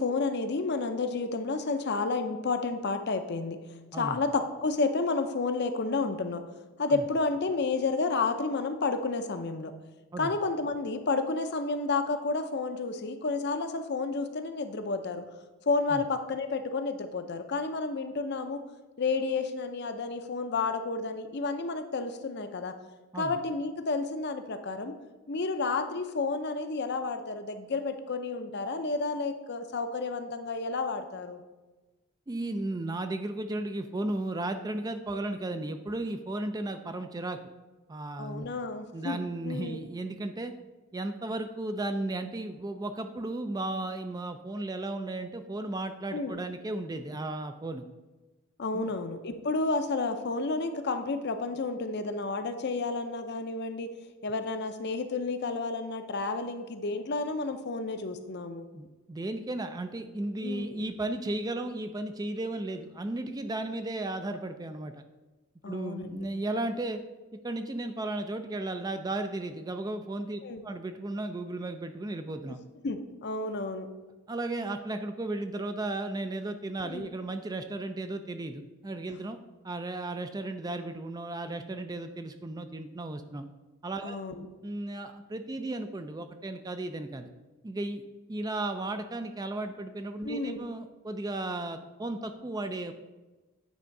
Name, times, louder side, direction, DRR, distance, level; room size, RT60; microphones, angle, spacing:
voice 1, 0.0-3.6 3.9-6.4 6.8-9.7 10.2-15.2 15.7-18.6 19.0-22.7 23.1-24.9 25.3-31.4 38.2-39.8 46.1-46.4 48.6-53.9 54.2-58.6 60.4-60.8 65.6-66.3 70.4-70.6 72.8-73.9 76.8-77.1 84.0-84.5 90.3-90.6, left 3 dB, 50° left, 8 dB, 0.6 m, -31 dB
voice 2, 32.3-37.4 37.9-38.5 38.9-40.5 40.9-47.9 48.7-48.9 58.7-65.0 65.7-67.0 67.4-72.6 74.3-79.4 79.6-83.5 83.8-84.2 84.6-87.3 87.6-88.0 88.3-92.9, right 2 dB, 15° right, 8 dB, 0.3 m, -35 dB
9.3 x 3.6 x 5.3 m, 1.2 s
head